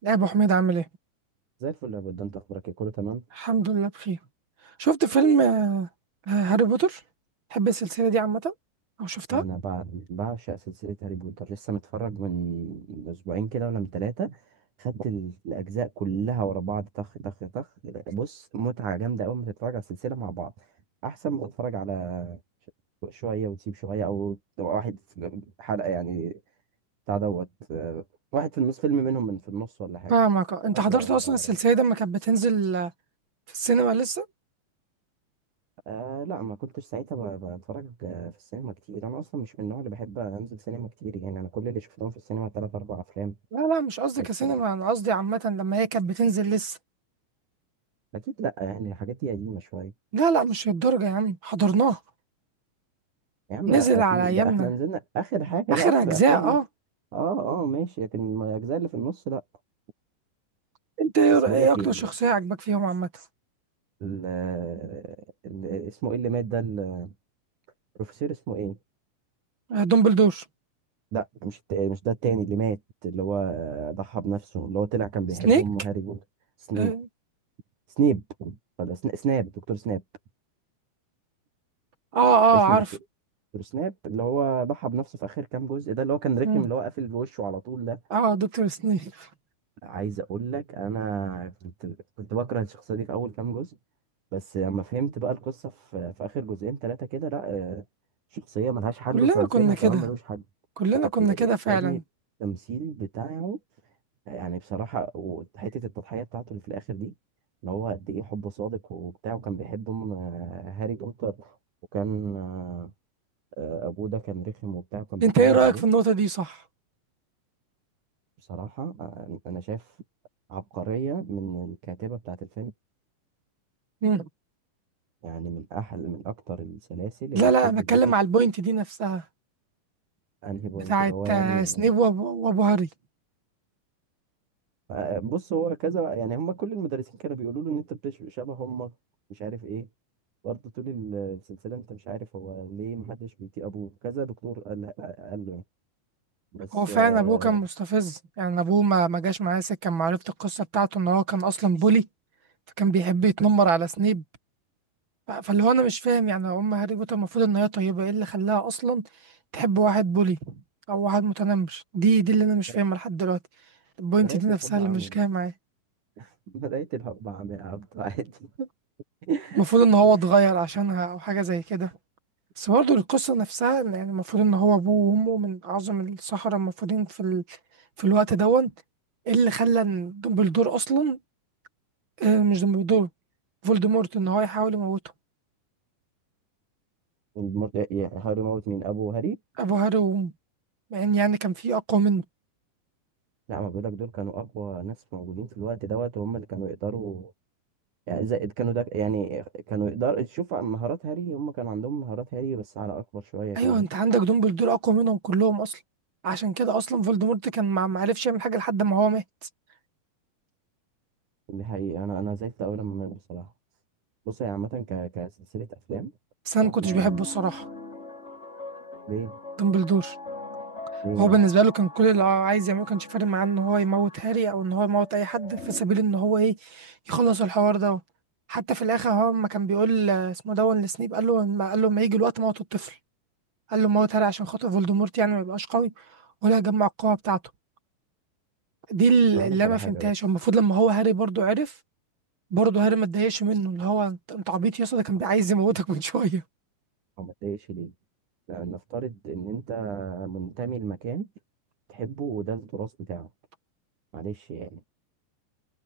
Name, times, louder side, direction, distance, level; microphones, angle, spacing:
voice 1, 0.0-0.8 3.4-4.2 4.8-5.9 6.3-7.0 7.5-8.5 9.0-9.4 30.1-32.9 33.5-34.2 43.5-46.8 50.1-52.0 53.7-54.7 55.7-56.6 61.0-63.1 69.7-70.4 75.4-75.6 76.8-77.1 82.1-82.9 86.4-86.7 88.1-89.3 99.1-100.1 100.8-102.0 115.2-116.6 124.0-124.3 127.3-129.2 130.7-132.9 146.7-152.1 152.8-154.2 155.3-159.1 159.5-160.5 160.9-163.4 164.0-165.5 169.6-171.9 172.6-177.4 178.0-178.7 179.3-181.2 182.2-183.1 183.6-185.0 189.6-190.3 190.9-192.2 203.6-205.8 206.2-209.2 216.5-217.7 219.6-220.1 221.2-228.0 228.5-232.9 233.7-235.9 236.4-237.4 238.9-241.7 242.5-246.4, right 5 dB, 35° right, 3.3 m, -23 dB
voice 2, 1.6-3.2 9.3-14.4 14.8-20.7 21.0-22.4 23.0-26.4 27.1-28.0 28.3-30.1 30.7-31.4 35.9-43.3 44.2-44.5 48.1-49.9 53.5-56.6 57.1-59.4 61.3-62.1 64.0-65.2 65.4-67.1 68.0-68.8 71.1-76.2 76.6-76.9 78.0-80.0 82.5-82.8 83.5-88.0 89.8-93.8 94.3-97.8 98.3-100.4 101.0-102.0 102.4-103.6 104.3-107.1 107.6-111.6 111.9-112.9 113.6-115.8 118.4-120.0 120.5-122.7 125.2-128.1 130.4-131.9 134.9-138.9 139.3-139.9 140.4-145.6 146.5-147.6 164.2-165.2 166.2-168.4 169.3-169.7 187.4-189.4 193.5-197.3 198.1-203.8 211.5-213.5 214.3-216.1 216.6-217.3 219.1-219.4 221.0-221.4 239.4-240.1 247.2-247.9 248.5-251.3 251.9-253.3 254.1-254.8, right 6 dB, 60° right, 4.7 m, -31 dB
sound 1, 216.8-225.8, left 2 dB, 20° left, 3.5 m, -41 dB
omnidirectional pair, 4.0 m